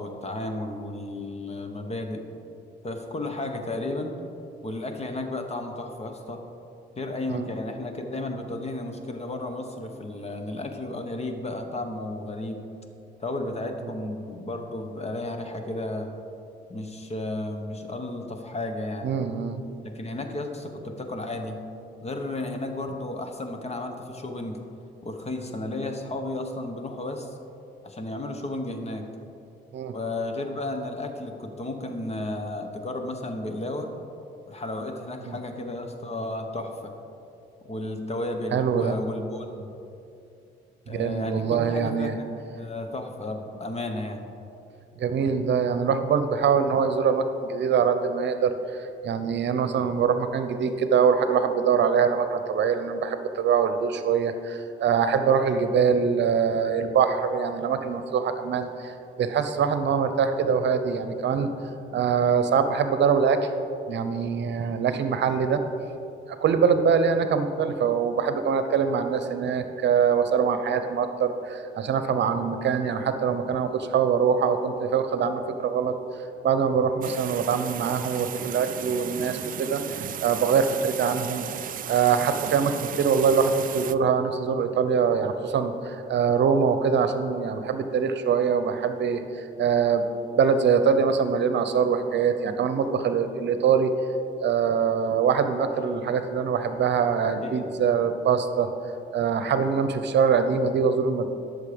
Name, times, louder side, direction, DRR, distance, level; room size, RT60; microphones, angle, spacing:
voice 1, 0.0-2.2 2.8-4.1 4.6-6.4 7.0-12.6 13.2-16.1 16.7-19.2 19.8-21.6 22.0-24.6 25.0-27.3 27.8-29.0 29.9-33.9 34.5-36.9 37.6-39.7 40.9-42.3 42.5-44.3 97.4-97.7, left 2 dB, 30° left, 5 dB, 1.2 m, -33 dB
voice 2, 19.0-19.6 29.7-29.9 35.3-35.4 38.5-38.9 40.9-42.2 45.0-61.5 61.9-63.4 63.9-65.6 66.3-75.9 76.4-81.4 81.9-90.1 90.3-93.9 94.4-98.7 99.1-101.3, right 6 dB, 65° right, 9 dB, 0.8 m, -23 dB
sound 1, 77.0-83.9, right 10 dB, 45° right, 0.4 m, -35 dB
12.0 x 6.6 x 5.2 m, 2.7 s
cardioid pair, 90°, 20 cm